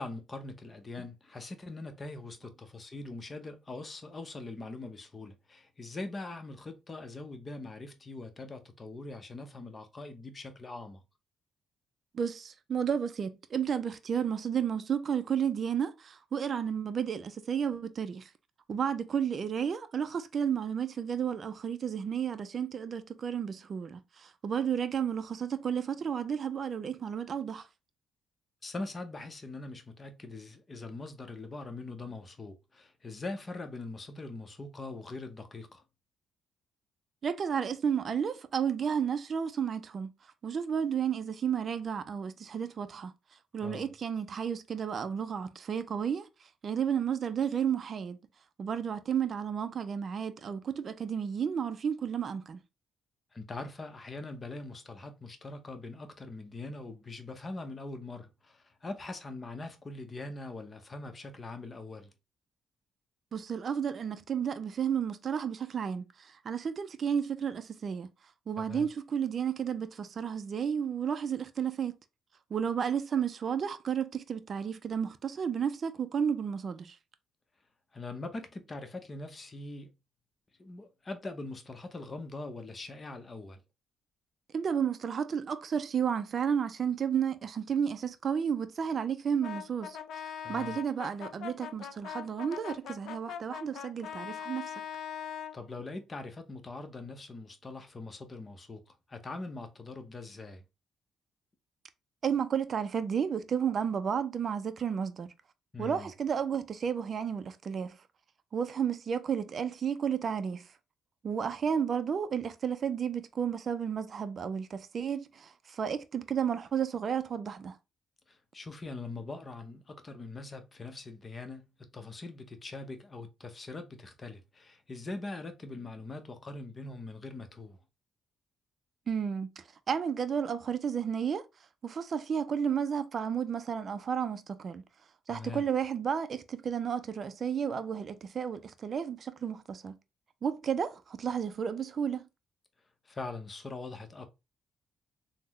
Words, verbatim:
عن مقارنة الأديان حسيت إن أنا تايه وسط التفاصيل ومش قادر أوص- أوصل للمعلومة بسهولة، إزاي بقى أعمل خطة أزود بيها معرفتي وأتابع تطوري عشان أفهم العقائد دي بشكل أعمق؟ بُص، الموضوع بسيط، ابدأ باختيار مصادر موثوقة لكل ديانة، واقرا عن المبادئ الأساسية والتاريخ، وبعد كل قراية لخّص كده المعلومات في جدول أو خريطة ذهنية علشان تقدر تقارن بسهولة، وبرضه راجع ملخصاتك كل فترة وعدلها بقى لو لقيت معلومات أوضح. بس أنا ساعات باحس إن أنا مش متأكد إز إذا المصدر اللي باقرا منه ده موثوق، إزاي أفرق بين المصادر الموثوقة وغير الدقيقة؟ ركز على اسم المؤلف أو الجهة الناشرة وسمعتهم، وشوف برضه يعني إذا في مراجع أو استشهادات واضحة، ولو آه. لقيت يعني تحيز كده بقى أو لغة عاطفية قوية غالبا المصدر ده غير محايد، وبرضه اعتمد على مواقع جامعات أو كتب أكاديميين معروفين كلما أمكن. أنت عارفة أحيانا بلاقي مصطلحات مشتركة بين أكتر من ديانة ومش بفهمها من أول مرة، أبحث عن معناها في كل ديانة ولا أفهمها بشكل عام الأول؟ بص الأفضل إنك تبدأ بفهم المصطلح بشكل عام علشان تمسك يعني الفكرة الأساسية، وبعدين تمام. شوف كل ديانة كده بتفسرها ازاي ولاحظ الاختلافات، ولو بقى لسه مش واضح جرب تكتب التعريف كده مختصر بنفسك وقارنه بالمصادر. أنا لما باكتب تعريفات لنفسي م أبدأ بالمصطلحات الغامضة والّا الشائعة الأول؟ ابدأ بالمصطلحات الأكثر شيوعًا فعلًا عشان تبني عشان تبني أساس قوي وتسهل عليك فهم النصوص، بعد تمام. كده بقى لو قابلتك مصطلحات غامضة ركز عليها واحدة واحدة وسجل تعريفها بنفسك. طب لو لقيت تعريفات متعارضة لنفس المصطلح في مصادر موثوقة، أتعامل مع التضارب ده إزاي؟ اجمع كل التعريفات دي واكتبهم جنب بعض مع ذكر المصدر، إمم. ولاحظ كده أوجه التشابه يعني والاختلاف، وافهم السياق اللي اتقال فيه كل تعريف، وأحيانا برضو الاختلافات دي بتكون بسبب المذهب أو التفسير، فاكتب كده ملحوظة صغيرة توضح ده. شوفي أنا لمّا باقرا عن أكتر من مذهب في نفس الديانة، التفاصيل بتتشابك أو التفسيرات بتختلف، إزاي بقى أرتب المعلومات وأقارن بينهم من غير ما أتوه؟ إمم، اعمل جدول أو خريطة ذهنية وفصّل فيها كل مذهب في عمود مثلًا أو فرع مستقل، تحت كل تمام. واحد بقى اكتب كده النقط الرئيسية وأوجه الاتفاق والاختلاف بشكل مختصر، وبكده هتلاحظ الفروق بسهولة. فعلًا الصورة وضحت أكتر.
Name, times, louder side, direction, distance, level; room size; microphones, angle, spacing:
voice 1, 0.0-11.0 28.6-35.8 43.6-43.9 53.3-62.1 68.6-68.9 77.9-79.9 80.6-83.6 90.4-90.8 95.5-100.6 105.7-106.1 118.3-127.8 135.3-135.7 143.0-144.3, left 3 dB, 30° left, 0.7 m, -42 dB
voice 2, 12.1-18.3 18.7-27.7 37.2-40.1 40.4-43.1 43.5-46.3 46.6-48.2 48.6-52.6 63.3-68.1 68.5-71.9 72.5-77.0 84.5-90.0 90.5-94.7 102.2-105.3 105.8-107.9 108.5-110.7 111.2-117.8 129.1-131.4 131.8-134.8 135.3-139.9 140.4-142.2, right 7 dB, 50° right, 0.3 m, -32 dB
Brass instrument, 89.4-95.6, left 8 dB, 75° left, 0.4 m, -41 dB
3.6 x 2.0 x 2.9 m
cardioid pair, 90°, 0 cm